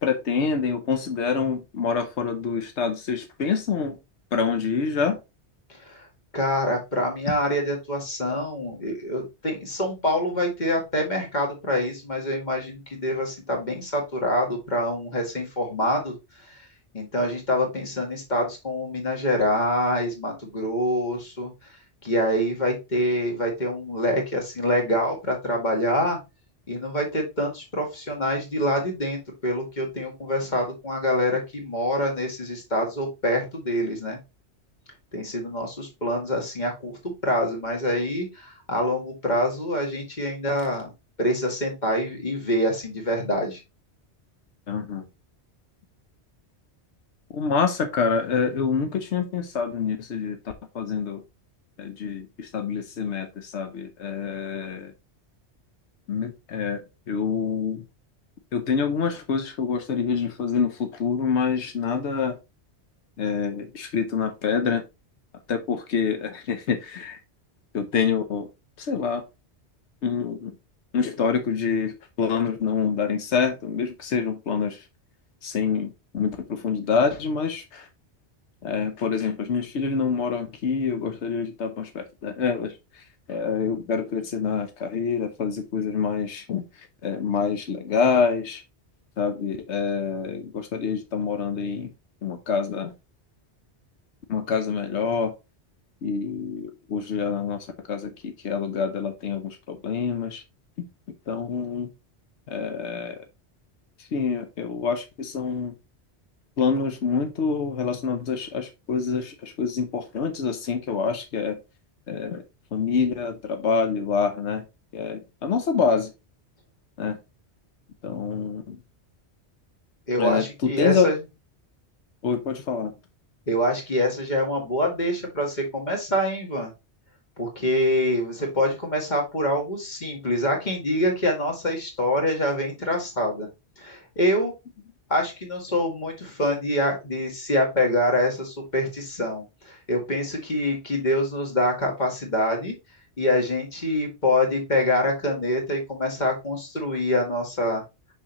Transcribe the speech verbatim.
pretendem ou consideram morar fora do estado, vocês pensam para onde ir já? Cara, para a minha área de atuação, eu tenho, São Paulo vai ter até mercado para isso, mas eu imagino que deva estar bem saturado para um recém-formado. Então a gente estava pensando em estados como Minas Gerais, Mato Grosso, que aí vai ter, vai ter um leque assim legal para trabalhar e não vai ter tantos profissionais de lá de dentro, pelo que eu tenho conversado com a galera que mora nesses estados ou perto deles, né? Tem sido nossos planos assim a curto prazo, mas aí a longo prazo a gente ainda precisa sentar e, e ver assim de verdade. Aham. O massa, cara, é, eu nunca tinha pensado nisso de estar fazendo, é, de estabelecer metas, sabe? É, me- é, eu, eu tenho algumas coisas que eu gostaria de fazer no futuro, mas nada é, escrito na pedra, até porque eu tenho, sei lá, um, um histórico de planos não darem certo, mesmo que sejam planos sem muita profundidade, mas, é, por exemplo, as minhas filhas não moram aqui, eu gostaria de estar mais perto delas. É, eu quero crescer na carreira, fazer coisas mais, é, mais legais, sabe? É, gostaria de estar morando em uma casa, uma casa melhor. E hoje a nossa casa aqui, que é alugada, ela tem alguns problemas. Então, é, enfim, eu acho que são planos muito relacionados às, às coisas, às coisas importantes, assim, que eu acho que é, é família, trabalho, lar, né? Que é a nossa base, né? Então, Eu é, acho tu que tens a... essa Oi, pode falar. Eu acho que essa já é uma boa deixa para você começar, hein, Ivan? Porque você pode começar por algo simples. Há quem diga que a nossa história já vem traçada. Eu acho que não sou muito fã de, a- de se apegar a essa superstição. Eu penso que, que Deus nos dá a capacidade e a gente pode pegar a caneta e começar a construir a nossa,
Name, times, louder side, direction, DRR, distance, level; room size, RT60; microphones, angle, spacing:
voice 1, 0.0-4.0 4.3-5.2 44.7-45.1 47.3-50.4 50.7-51.2 51.8-54.9 56.1-56.8 57.1-57.8 58.5-62.4 63.2-64.8 65.5-67.2 67.7-68.5 68.8-69.2 70.0-70.5 70.9-74.9 75.4-77.9 78.6-88.6 89.2-91.9 92.2-92.9 94.3-95.3 96.0-100.4 101.3-101.9 102.5-103.2 104.0-105.7 106.6-111.6 112.1-112.4 112.7-114.6 114.9-116.1 117.0-117.2 118.0-118.8 120.2-121.1 122.2-122.9, left 6 dB, 85° left, 7 dB, 1.1 m, -26 dB
voice 2, 5.7-6.1 6.3-16.7 16.9-21.5 22.0-26.2 26.7-34.2 35.1-40.9 41.2-43.6 120.1-121.2 123.5-126.7 127.4-133.5 133.8-134.5 135.1-142.7 143.2-147.8, left 1 dB, 40° left, 1 dB, 2.2 m, -25 dB
6.2 x 5.9 x 3.0 m, 0.25 s
omnidirectional pair, 1.1 m